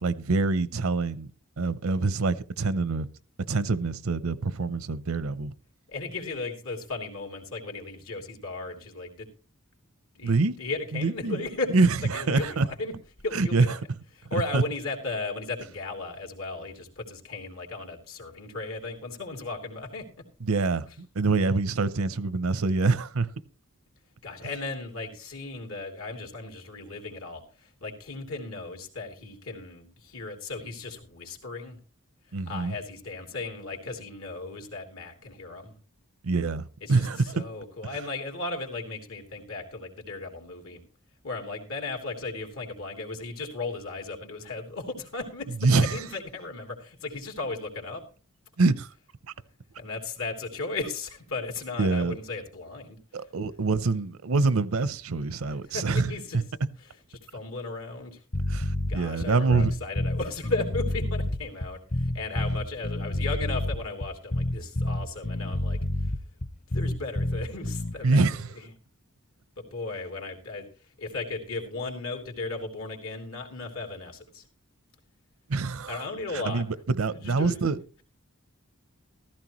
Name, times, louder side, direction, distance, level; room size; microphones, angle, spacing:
voice 1, 0.0-1.3 1.6-3.1 3.5-5.5 10.2-10.6 10.9-11.4 11.7-12.6 13.3-13.8 14.3-14.6 20.4-23.3 32.3-32.7 36.2-37.4 45.6-46.0 48.6-48.9 51.8-52.2 53.1-56.1 58.5-59.7 68.0-68.5 75.5-76.0 76.3-77.8, right 3 dB, 85° right, 0.7 m, -25 dB
voice 2, 5.9-9.3 10.1-10.3 10.6-12.9 13.2-13.7 14.1-20.0 24.2-31.8 32.5-35.8 36.8-40.8 41.2-48.0 49.8-53.0 55.5-56.4 57.1-58.2 58.9-66.1 66.7-68.2 68.6-68.7 69.6-70.7 71.0-74.4 75.9-76.6 77.1-77.6, left 3 dB, 80° left, 3.1 m, -36 dB
sound 1, 58.3-67.9, left 1 dB, 35° left, 0.7 m, -29 dB
15.0 x 13.5 x 3.1 m
head